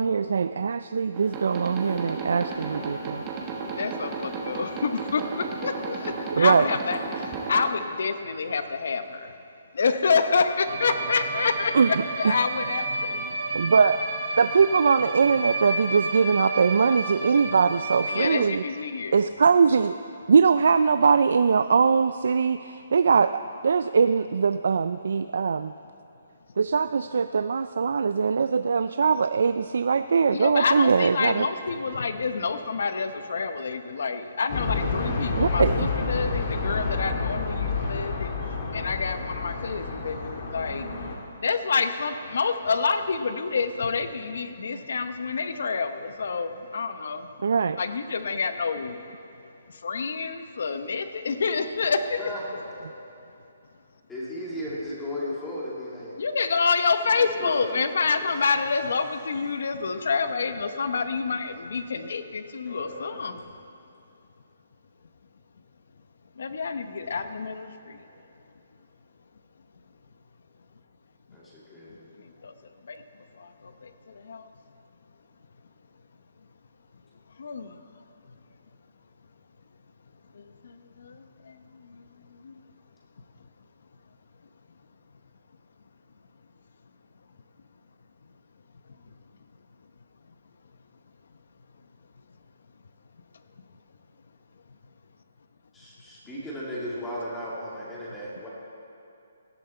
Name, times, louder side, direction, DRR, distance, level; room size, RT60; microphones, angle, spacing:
voice 1, 0.0-3.2 6.3-6.7 11.7-11.9 12.2-12.3 13.5-14.0 14.4-18.6 19.1-19.9 20.3-23.3 23.6-25.7 26.6-31.5 35.3-35.9 44.7-44.8 47.4-47.8, right 5 dB, 65° right, 11 dB, 0.3 m, -21 dB
sound 1, 1.1-7.7, right 4 dB, 20° right, 1.3 m, -34 dB
voice 2, 3.8-9.3 9.7-13.2 18.1-19.1 30.3-38.3 38.7-40.9 41.4-47.3 47.8-49.0 49.8-52.2 56.2-63.4 66.4-68.0 72.2-72.5 72.9-73.0 73.4-74.5 77.4-77.8 80.3-82.6, left 5 dB, 65° left, 9 dB, 0.9 m, -28 dB
sound 2, 10.6-18.4, right 2 dB, 45° right, 1.5 m, -31 dB
sound 3, 34.5-41.2, left 4 dB, 40° left, 1.8 m, -29 dB
voice 3, 54.1-56.2 57.1-57.7 58.2-58.3 62.7-63.4 68.0-68.2 71.3-72.1 95.7-98.5, left 1 dB, 10° left, -7 dB, 2.2 m, -36 dB
17.0 x 10.5 x 4.4 m, 2.7 s
hypercardioid pair, 170°, 0 cm